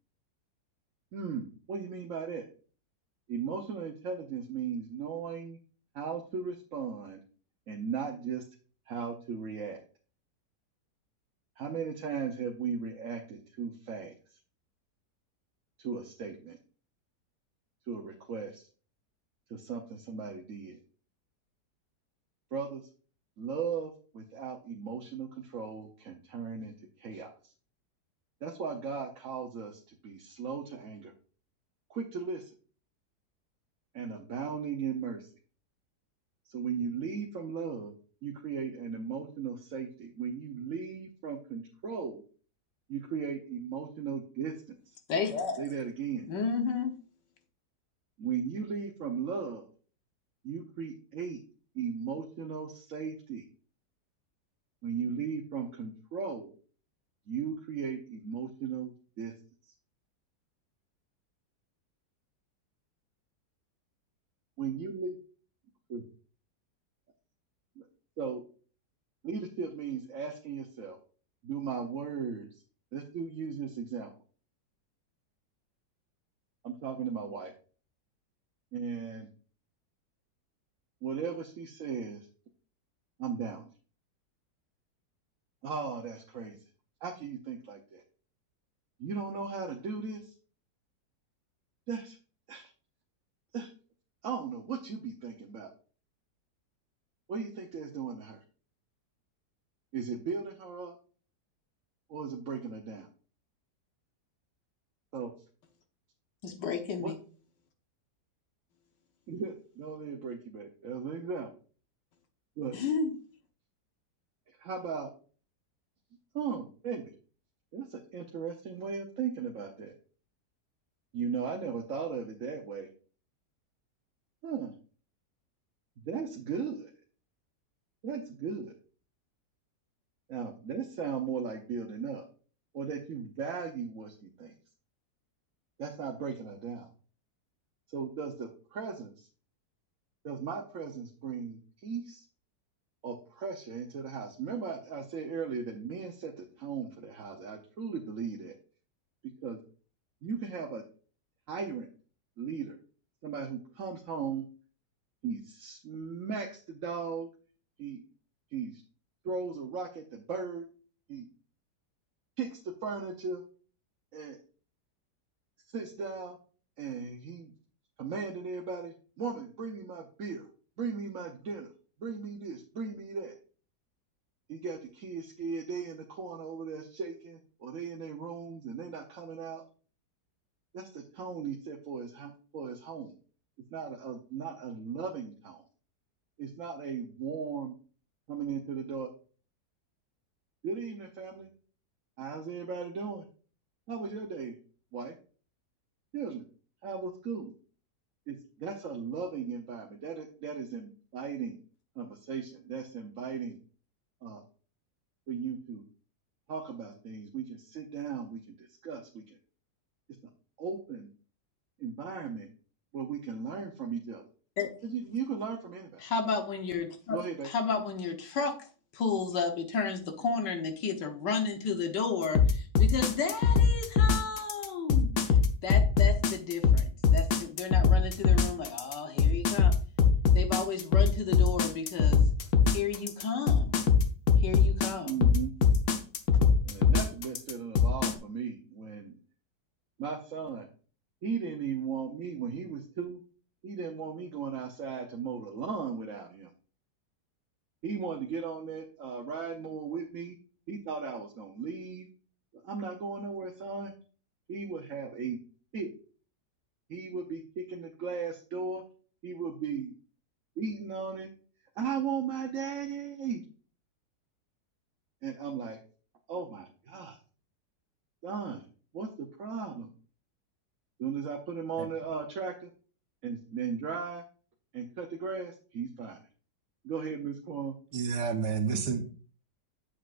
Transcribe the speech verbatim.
Hmm. What do you mean by that? Emotional intelligence means knowing how to respond and not just how to react. How many times have we reacted too fast to a statement, to a request, to something somebody did? Brothers, love without emotional control can turn into chaos. That's why God calls us to be slow to anger, quick to listen, and abounding in mercy. So when you lead from love, you create an emotional safety. When you lead from control, you create emotional distance. Say that. Say that again. Mm-hmm. When you lead from love, you create emotional safety. When you lead from control, you create emotional distance. When you lead, so leadership means asking yourself, do my words, let's do use this example. I'm talking to my wife, and whatever she says, I'm down. Oh, that's crazy. How can you think like that? You don't know how to do this? That's, I don't know what you be thinking about. What do you think that's doing to her? Is it building her up, or is it breaking her down? So it's breaking what, me. Don't let it break you back. That was an example. But how about, oh, baby, that's an interesting way of thinking about that. You know, I never thought of it that way. Huh. That's good. That's good. Now, that sounds more like building up, or that you value what she thinks. That's not breaking her down. So does the presence, does my presence bring peace or pressure into the house? Remember I, I said earlier that men set the tone for the house. I truly believe that, because you can have a tyrant leader, somebody who comes home, he smacks the dog, he he throws a rock at the bird, he kicks the furniture, and sits down, and he commanding everybody, woman, bring me my beer, bring me my dinner, bring me this, bring me that. He got the kids scared, they in the corner over there shaking, or they in their rooms and they not coming out. That's the tone he set for his for his home. It's not a not a loving tone. It's not a warm coming into the door. Good evening, family. How's everybody doing? How was your day, wife? Children, how was school? It's that's a loving environment. That is that is inviting conversation. That's inviting uh, for you to talk about things. We can sit down. We can discuss. We can. It's an open environment where we can learn from each other. You, you can learn from anybody. How about when your ahead, how about when your truck pulls up, it turns the corner, and the kids are running to the door because Daddy's home. That that's the difference. That's the, they're not running to their room like, oh, here you come. They've always run to the door because here you come, here you come. Mm-hmm. And that's the best feeling of all for me. When my son, he didn't even want me when he was two. He didn't want me going outside to mow the lawn without him. He wanted to get on that uh, ride mower with me. He thought I was going to leave. I'm not going nowhere, son. He would have a fit. He would be kicking the glass door. He would be beating on it. I want my daddy. And I'm like, oh my God, son, what's the problem? As soon as I put him on the uh, tractor and then drive and cut the grass, he's fine. Go ahead, Miz Quan. Yeah, man. Listen,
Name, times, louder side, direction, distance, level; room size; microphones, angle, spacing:
voice 1, 1.1-2.4 3.3-5.6 5.9-7.2 7.7-8.4 8.9-9.8 11.6-14.1 15.8-16.6 17.9-18.7 19.5-20.8 22.5-22.9 23.4-27.5 28.4-31.1 31.9-32.5 33.9-35.3 36.5-37.9 38.2-42.2 42.9-44.8 45.6-46.2 48.2-49.7 50.4-51.4 51.7-53.5 54.8-56.6 57.3-59.3 64.6-65.1 65.9-66.0 67.8-67.9 68.2-68.4 69.2-71.0 71.4-72.5 72.9-74.1 76.6-77.5 78.7-79.3 81.0-82.3 83.2-83.7 85.6-86.6 87.0-88.0 89.0-90.3 91.9-92.2 92.5-92.7 93.5-93.7 94.2-95.7 97.3-98.4 99.9-101.0 102.1-103.1 105.1-105.3 107.0-107.1 109.3-111.5 112.6-112.8 114.5-115.1 116.3-117.1 117.7-120.0 121.1-122.9 124.4-124.7 126.0-126.9 128.0-128.7 130.3-132.2 132.7-134.5 135.8-136.9 137.9-139.3 140.2-142.2 143.0-148.5 149.4-149.6 150.2-150.8 151.5-151.9 152.4-152.8 153.2-154.5 155.2-157.3 157.8-158.0 158.5-158.8 159.2-160.7 161.1-161.3 162.4-163.4 164.1-164.4 165.7-166.4 166.8-167.5 168.0-170.4 170.8-171.7 172.0-173.3 174.5-179.6 180.7-183.1 183.7-185.6 186.4-187.7 188.3-189.1 190.6-191.5 192.2-193.3 193.9-194.5 194.9-195.2 196.1-196.4 196.8-197.5 198.3-201.6 202.0-203.6 204.2-204.4 205.3-205.8 206.5-209.4 210.6-211.1 211.8-212.5 212.9-214.3 214.8-216.0 217.1-217.5 235.0-235.5 236.6-239.2 240.0-240.7 241.2-243.2 243.6-246.5 247.8-250.4 250.7-252.1 252.6-253.9 254.5-255.4 255.7-255.9 256.9-258.8 259.2-259.9 260.6-261.3 261.7-263.4 265.2-265.8 266.3-267.2 268.2-268.6 268.9-269.9 271.0-272.7 273.2-274.2 274.7-276.2 276.8-277.7, right 6 dB, 55° right, 1.2 m, -37 dB
voice 2, 45.1-45.6 46.3-47.0 106.4-107.1 112.7-113.1 214.6-214.7 216.0-217.2 217.4-218.7 218.9-225.4 225.6-229.7 230.3-232.2 232.7-233.8 234.4-235.2, left 5 dB, 85° left, 1.8 m, -32 dB
sound 1, 222.4-238.1, left 6 dB, 65° left, 1.3 m, -22 dB
voice 3, 277.9-279.0, right 5 dB, 80° right, 1.7 m, -30 dB
8.5 x 7.6 x 2.5 m
omnidirectional pair, 1.8 m